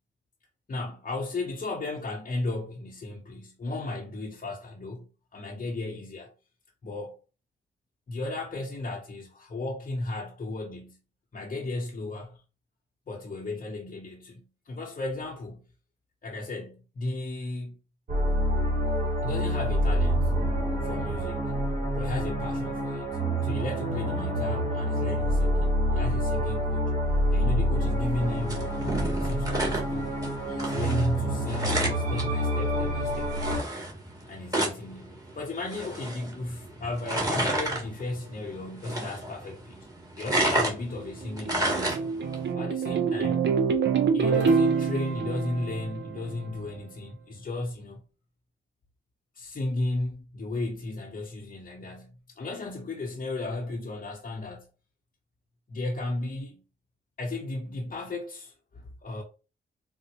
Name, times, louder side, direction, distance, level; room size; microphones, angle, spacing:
voice 1, 0.7-6.3 6.8-7.2 8.1-11.0 11.3-12.4 13.1-15.6 16.2-17.8 19.2-20.3 20.8-21.5 21.9-26.9 27.3-30.1 30.5-33.3 34.2-39.9 40.2-42.1 42.5-43.5 44.1-48.0 49.3-54.7 55.7-56.6 57.2-59.2, left 2 dB, 45° left, 0.8 m, -35 dB
sound 1, 18.1-33.6, equal, 45° right, 1.2 m, -27 dB
sound 2, 28.0-42.5, right 1 dB, 20° right, 1.6 m, -32 dB
sound 3, 41.0-46.6, right 5 dB, 60° right, 0.7 m, -26 dB
3.9 x 2.0 x 2.9 m
cardioid pair, 55°, 20 cm